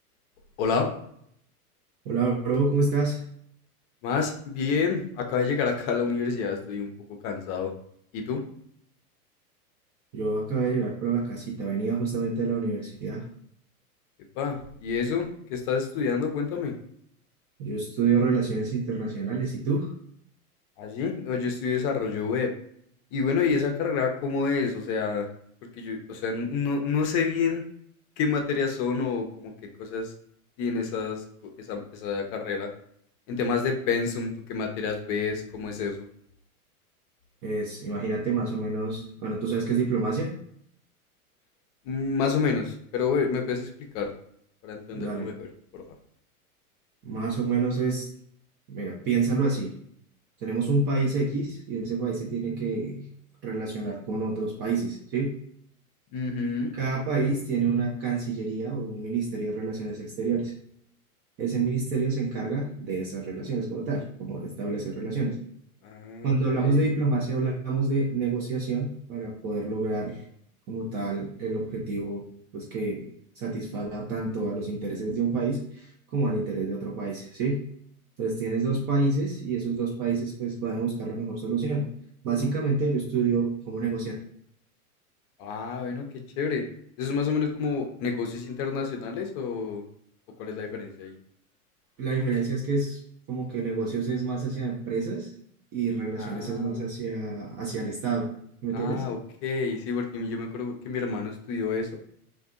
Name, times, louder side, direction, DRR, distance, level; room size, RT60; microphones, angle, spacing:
voice 1, 0.6-0.9 4.0-6.9 7.2-7.7 8.1-8.4 14.4-16.7 20.8-22.5 23.1-25.3 25.8-27.6 28.2-29.5 29.8-30.1 30.6-31.2 31.6-32.7 33.3-36.1 41.9-43.7 43.9-44.1 44.6-45.5 45.7-45.8 56.1-56.7 65.8-66.9 85.4-86.1 86.4-86.6 87.0-89.8 90.4-91.1 96.2-96.9 98.7-101.9, left 5 dB, 40° left, 3 dB, 0.6 m, -28 dB
voice 2, 2.1-3.2 10.1-13.2 17.6-19.9 37.4-40.3 44.9-45.3 47.0-48.1 48.7-49.7 50.4-53.1 53.4-55.3 56.8-60.5 61.4-65.4 66.2-70.2 70.7-72.2 72.5-73.1 73.4-77.6 78.2-81.9 82.2-84.2 92.0-93.0 93.3-95.3 95.7-98.3 98.6-99.0, right 4 dB, 25° right, -3 dB, 0.4 m, -28 dB
2.5 x 2.3 x 2.4 m, 0.68 s
hypercardioid pair, 100°, 45 cm